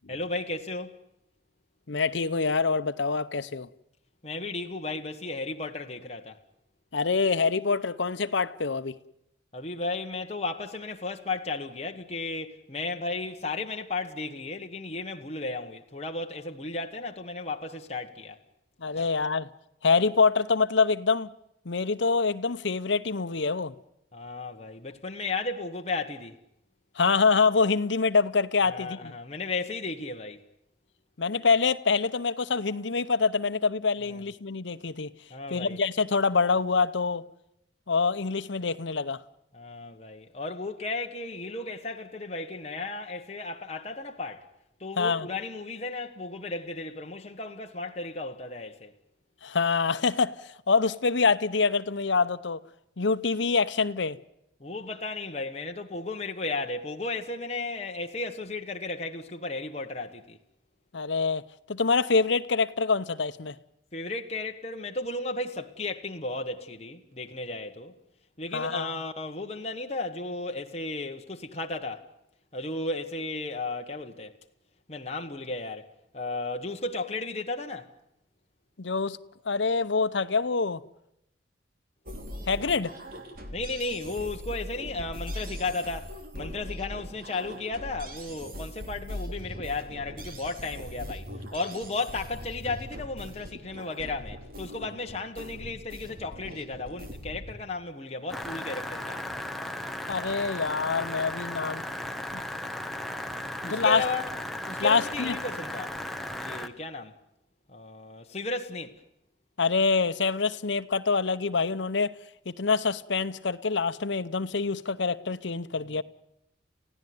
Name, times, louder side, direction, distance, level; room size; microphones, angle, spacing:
voice 1, 0.1-1.0 4.2-6.4 9.5-18.4 18.9-19.1 24.1-26.4 28.7-30.4 34.1-34.2 35.3-35.8 39.5-44.5 44.8-48.9 54.6-60.4 63.9-67.9 68.4-72.0 72.5-74.3 74.9-75.9 76.1-77.9 83.5-99.2 103.3-104.3 104.7-105.9 106.4-107.1 107.7-109.0 115.8-116.0, left 3 dB, 35° left, 1.3 m, -34 dB
voice 2, 1.9-3.7 6.9-9.0 18.8-19.5 19.8-21.3 21.6-23.7 27.0-29.1 31.2-35.1 35.5-37.2 37.9-39.2 45.0-45.3 49.4-52.6 53.0-54.2 60.9-63.6 68.5-68.9 78.8-79.2 79.4-80.8 82.5-82.9 100.1-101.8 103.6-104.0 104.8-105.4 109.6-112.1 112.5-116.0, left 4 dB, 85° left, 0.9 m, -25 dB
sound 1, 82.1-97.5, equal, 50° right, 3.2 m, -41 dB
sound 2, 98.3-106.7, left 1 dB, ahead, 1.2 m, -36 dB
29.5 x 16.0 x 9.4 m
head